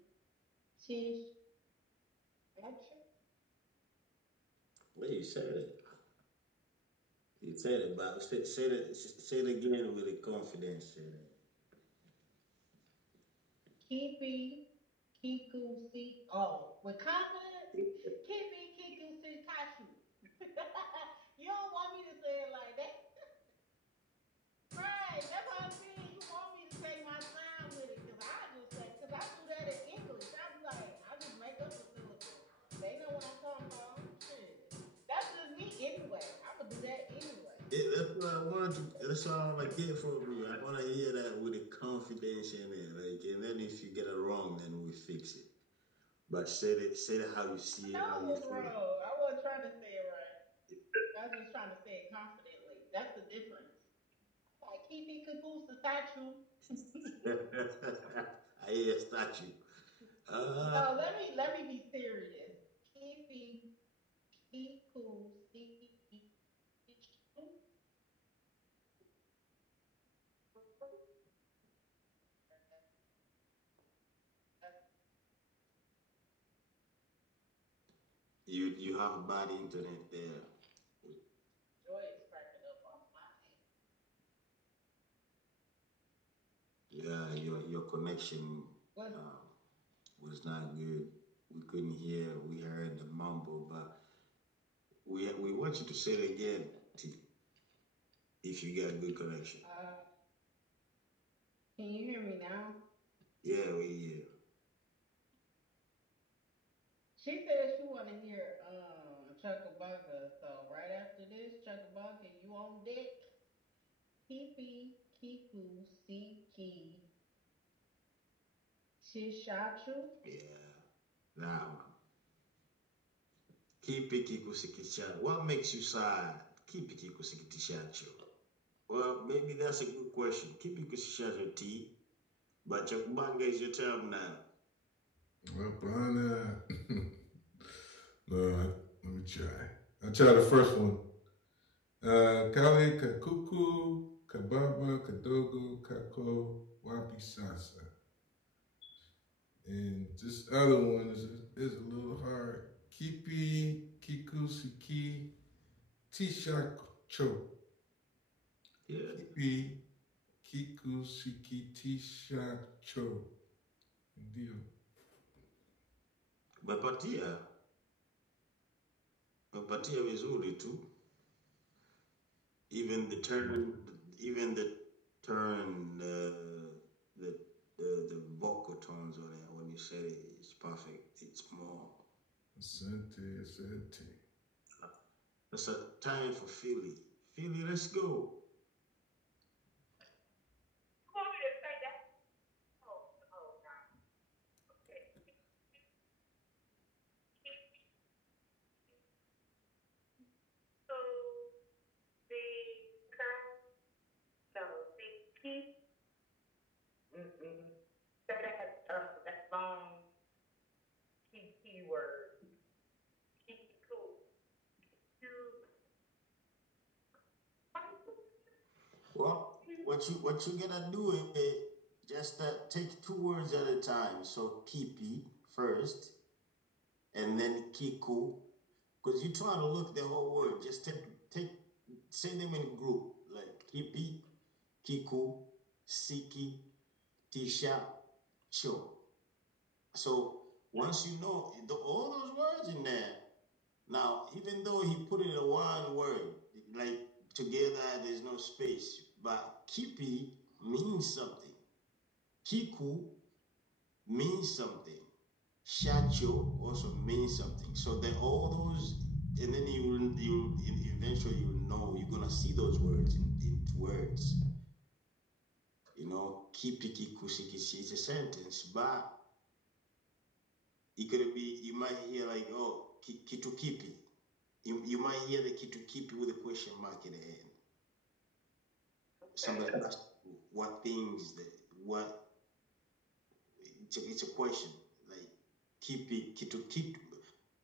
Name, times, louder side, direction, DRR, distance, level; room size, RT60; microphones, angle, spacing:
voice 1, 0.8-1.2 2.6-3.0 13.9-14.6 15.2-17.7 18.3-19.9 20.4-22.9 24.8-32.4 32.8-34.7 35.1-37.6 38.9-39.0 47.8-50.4 51.1-53.7 54.6-56.4 56.9-57.4 60.6-62.5 63.0-63.7 64.5-65.7 66.1-66.2 67.4-67.5 70.5-70.9 72.7-72.8 74.6-74.7 81.8-83.3 87.5-87.6 89.0-89.2 99.6-100.0 101.8-102.7 107.2-113.1 114.3-114.9 115.2-117.0 119.0-120.1, right 1 dB, 30° right, 1 dB, 1.9 m, -44 dB
voice 2, 4.9-5.9 7.4-11.3 17.7-18.1 37.7-45.4 46.3-48.6 50.9-51.0 57.2-58.2 58.6-60.0 60.3-60.8 78.5-80.4 81.0-81.1 86.9-88.7 89.1-89.4 90.2-91.1 91.5-93.9 95.1-97.2 98.4-99.6 103.4-104.3 120.2-120.8 121.4-121.9 123.8-126.4 126.7-128.1 128.9-131.9 132.6-134.4 158.9-159.4 166.6-167.5 169.5-170.8 172.7-174.7 175.2-176.8 177.2-177.3 177.8-181.9 184.8-184.9 185.5-186.9 187.3-188.3 218.9-219.4 219.8-221.6 222.1-225.2 225.5-226.1 227.1-228.3 229.0-231.5 231.9-233.0 233.3-234.1 234.8-235.3 235.9-236.6 237.3-237.8 238.5-238.8 239.9-240.3 240.7-243.2 243.9-247.0 247.3-250.3 250.6-251.5 252.4-253.0 254.1-255.1 255.6-264.3 265.9-269.0 271.0-273.9 274.6-277.5 279.3-279.9 280.2-282.1 283.6-284.8 285.0-285.3 285.8-287.3, right 2 dB, 70° right, 4 dB, 1.6 m, -39 dB
sound 1, 24.7-26.4 26.7-30.4 30.7-34.5 34.7-38.4 38.7-40.7, right 2 dB, 50° right, 2.9 m, -54 dB
voice 3, 135.4-137.0 137.6-138.7 139.0-139.7 140.0-141.0 142.0-144.0 144.3-146.5 146.8-147.9 148.8-148.9 149.6-152.6 152.9-155.2 156.1-156.7 157.1-157.4 159.4-159.8 160.4-162.6 162.8-163.2 164.2-164.6 173.4-173.5 182.6-184.1, left 2 dB, 90° left, 2 dB, 1.9 m, -34 dB
voice 4, 191.1-191.9 192.8-193.0 193.3-193.8 194.9-195.0 197.4-197.6 200.9-201.5 202.3-202.8 203.2-203.6 204.5-205.1 205.4-205.6 207.1-207.7 208.3-210.0 211.3-212.5 213.5-213.6 213.9-214.1 215.2-215.5 217.7-218.1 219.7-219.9 237.4-237.6 279.4-279.7, equal, ahead, -3 dB, 2.5 m, -45 dB
sound 2, 255.8-264.5, left 1 dB, 45° left, 1.3 m, -36 dB
16.0 x 6.3 x 2.8 m, 0.64 s
head